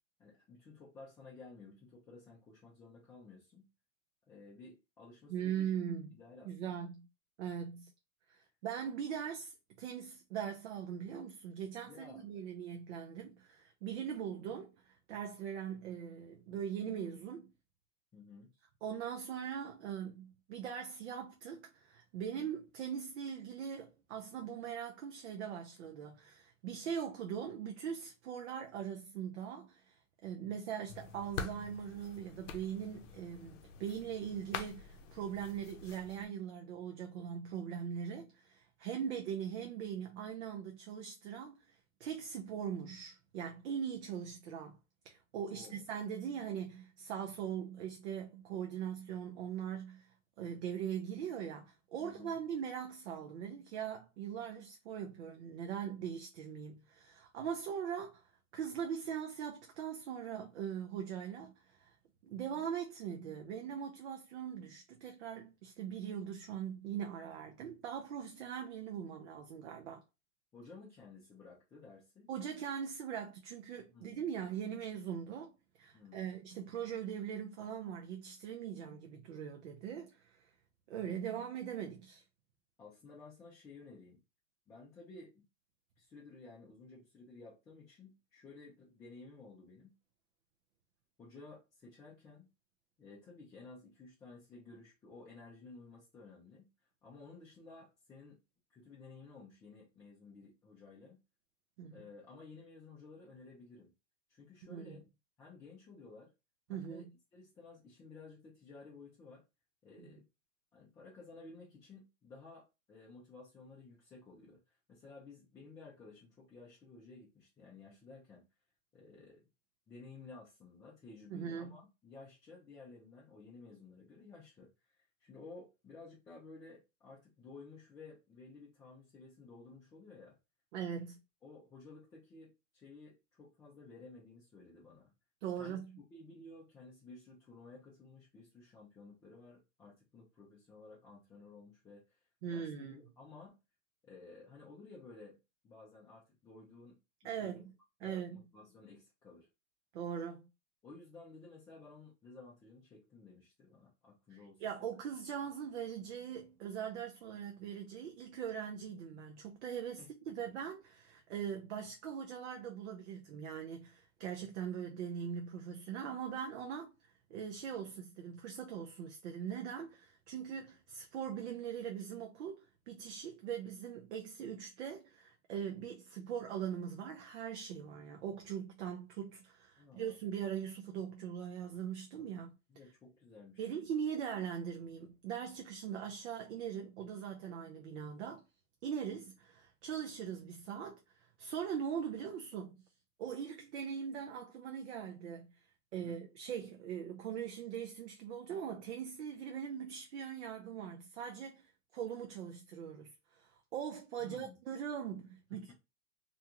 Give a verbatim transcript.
Hani, bütün toplar sana gelmiyor. Bütün toplara sen koşmak zorunda kalmıyorsun. Eee, bir alışma süreci Hımm, ideal aslında. güzel. Evet. Ben bir ders tenis dersi aldım biliyor musun? Geçen sene de Ya! böyle niyetlendim. Birini buldum. Ders veren, eee, böyle yeni mezun. Hı hı. Ondan sonra e, bir ders yaptık. Benim tenisle ilgili aslında bu merakım şeyde başladı. Bir şey okudum. Bütün sporlar arasında e, mesela işte Alzheimer'ın ya da beynin e, beyinle ilgili problemleri ilerleyen yıllarda olacak olan problemleri hem bedeni hem beyni aynı anda çalıştıran tek spormuş. Yani en iyi çalıştıran. O işte O! sen dedin ya hani sağ sol işte koordinasyon onlar e, devreye giriyor ya. Hı Orada hı. ben bir merak saldım. Dedim ki ya yıllardır spor yapıyorum. Neden değiştirmeyeyim? Ama sonra kızla bir seans yaptıktan sonra e, hocayla devam etmedi. Benim de motivasyonum düştü. Tekrar işte bir yıldır şu an yine ara verdim. Daha profesyonel birini bulmam lazım galiba. Hoca mı kendisi bıraktı dersi? Hoca kendisi bıraktı. Çünkü dedim Hımm. ya yeni mezundu. Hımm. Ee, işte proje ödevlerim falan var. Yetiştiremeyeceğim gibi duruyor dedi. Öyle devam edemedik. Aslında ben sana şeyi önereyim. Ben tabii bir süredir, yani uzunca bir süredir yaptığım için şöyle bir deneyimim oldu benim. Hoca seçerken e, tabii ki en az iki üç tanesiyle görüş, bir o enerjinin uyması da önemli. Ama onun dışında senin kötü bir deneyimin olmuş yeni mezun bir hocayla. Hı hı. E, ama yeni mezun hocaları önerebilirim. Çünkü şöyle, hem genç oluyorlar Hı hem de hı. ister istemez işin birazcık da ticari boyutu var. E, hani para kazanabilmek için daha e, motivasyonları yüksek oluyor. Mesela biz, benim bir arkadaşım çok yaşlı bir hocaya gitmişti. Yani yaşlı derken e, deneyimli aslında, Hı tecrübeli hı. ama yaşça diğerlerinden, o yeni mezunlara göre yaşlı. Şimdi o birazcık daha böyle artık doymuş ve belli bir tahammül seviyesini doldurmuş oluyor ya. Evet. O hocalıktaki şeyi çok fazla veremediğini söyledi bana. Doğru. Kendisi çok iyi biliyor. Kendisi bir sürü turnuvaya katılmış. Bir sürü şampiyonlukları var. Artık bunu profesyonel olarak antrenör olmuş ve Hmm. bahsediyor. Ama e, hani olur ya böyle, bazen artık doyduğun bir şeyi Evet. yapmakta Evet. motivasyonun eksik kalır. Doğru. O yüzden dedi, mesela ben onun dezavantajını çektim demişti bana. Aklında olsun. Ya o kızcağızın vereceği, özel ders olarak vereceği ilk öğrenciydim ben. Çok da hevesliydi ve ben e, başka hocalar da bulabilirdim. Yani gerçekten böyle deneyimli, profesyonel ama ben ona e, şey olsun istedim, fırsat olsun istedim. Neden? Çünkü spor bilimleriyle bizim okul bitişik ve bizim eksi üçte e, bir spor alanımız var. Her şey var yani. Okçuluktan tut. Aa, Biliyorsun bir ara Yusuf'u da okçuluğa yazdırmıştım ya. evet, çok güzelmiş. Dedim ki niye değerlendirmeyeyim? Ders çıkışında aşağı inerim. O da zaten aynı binada. İneriz. Çalışırız bir saat. Sonra ne oldu biliyor musun? O ilk deneyimden aklıma ne geldi? Hı. Ee, şey e, konuyu şimdi değiştirmiş gibi olacağım ama tenisle ilgili benim müthiş bir ön yargım vardı. Sadece kolumu çalıştırıyoruz. Of Hı. bacaklarım.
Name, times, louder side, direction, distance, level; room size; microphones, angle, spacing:
voice 1, 0.2-3.7 4.3-5.7 6.1-6.8 8.4-8.5 11.8-12.3 18.1-18.5 45.5-45.8 52.0-52.4 70.5-72.3 73.9-74.3 75.9-76.2 82.8-84.2 84.7-85.3 86.0-89.9 91.2-92.5 93.0-96.7 97.0-98.4 98.7-101.2 101.9-103.9 104.3-105.1 105.4-106.3 106.7-107.0 107.3-109.4 109.8-110.2 110.7-118.4 118.9-119.5 119.9-130.4 131.4-135.1 135.5-142.2 142.5-143.5 144.0-145.4 145.6-147.0 147.2-147.7 148.0-149.5 150.8-154.8 160.0-160.1 179.8-180.2 182.7-183.6 196.0-196.1 204.2-204.6 205.5-205.6, left 3 dB, 10° left, 0.4 m, -55 dB
voice 2, 5.3-6.2 6.4-7.1 7.4-7.9 8.6-17.5 18.8-41.6 42.0-44.8 45.0-50.1 50.4-58.2 58.5-61.9 62.2-70.0 72.3-75.5 75.8-80.4 80.9-82.2 101.8-102.0 104.7-105.0 106.7-107.0 121.3-121.7 130.7-131.2 135.4-135.9 142.4-143.0 147.2-147.7 148.0-148.4 149.9-150.5 154.6-166.9 167.3-182.5 183.6-188.4 188.8-191.0 191.4-192.8 193.2-195.5 195.9-201.7 201.9-205.7, right 8 dB, 60° right, 0.6 m, -41 dB
sound 1, 30.9-36.3, left 6 dB, 65° left, 0.6 m, -46 dB
2.6 x 2.2 x 2.9 m
hypercardioid pair, 125°, 39 cm